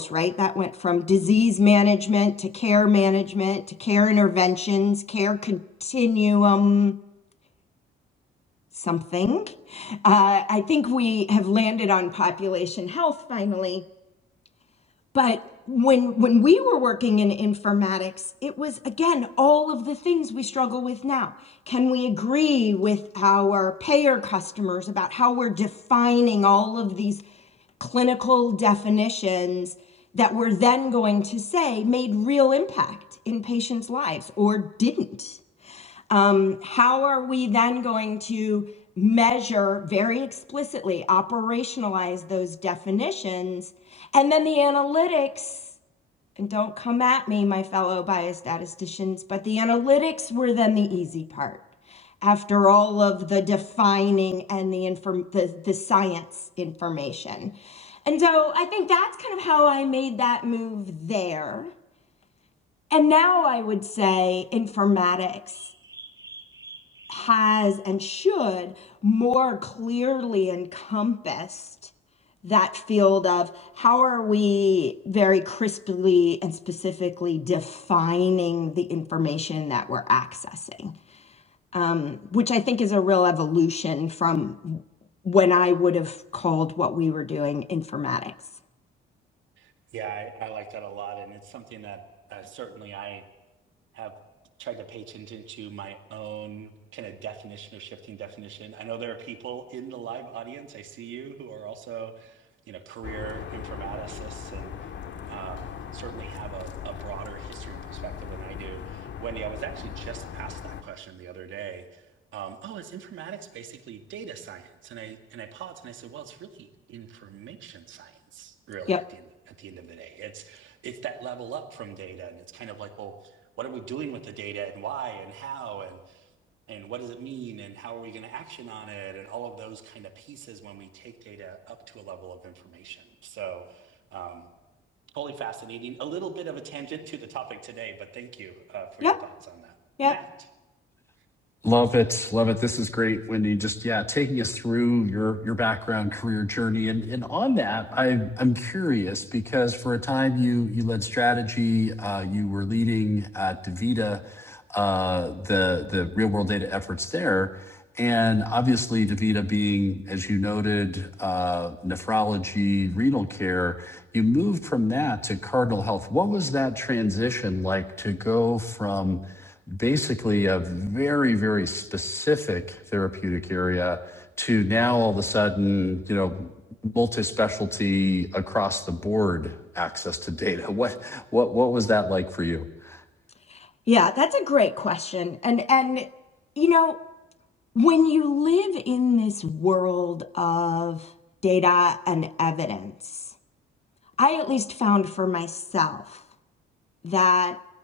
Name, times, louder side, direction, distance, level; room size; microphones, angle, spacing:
voice 1, 0.0-7.0 8.8-13.8 15.1-15.4 15.7-18.1 18.4-21.3 21.7-27.2 27.8-29.7 30.1-33.0 33.3-35.4 35.7-38.7 39.0-43.6 43.9-45.5 46.4-51.6 51.9-56.3 56.6-61.7 62.9-65.4 67.1-71.6 72.4-80.9 81.7-84.8 85.2-88.3 118.9-119.0 139.0-139.2 140.0-140.2 183.9-186.1 186.6-187.0 187.8-191.1 191.4-192.9 194.2-196.2 197.0-197.6, left 5 dB, 30° left, 0.6 m, -22 dB
sound 1, 65.5-67.8 68.3-68.4, right 3 dB, 15° right, 3.1 m, -45 dB
voice 2, 89.6-92.0 92.3-93.2 93.9-94.1 94.6-104.9 105.3-126.3 126.7-134.5 135.1-139.8 140.0-140.3, right 8 dB, 75° right, 2.3 m, -39 dB
sound 2, 103.0-110.8, left 8 dB, 65° left, 2.0 m, -38 dB
voice 3, 141.6-176.5 176.8-183.0, left 2 dB, 10° left, 1.3 m, -25 dB
20.5 x 15.5 x 8.5 m
cardioid pair, 90°, 20 cm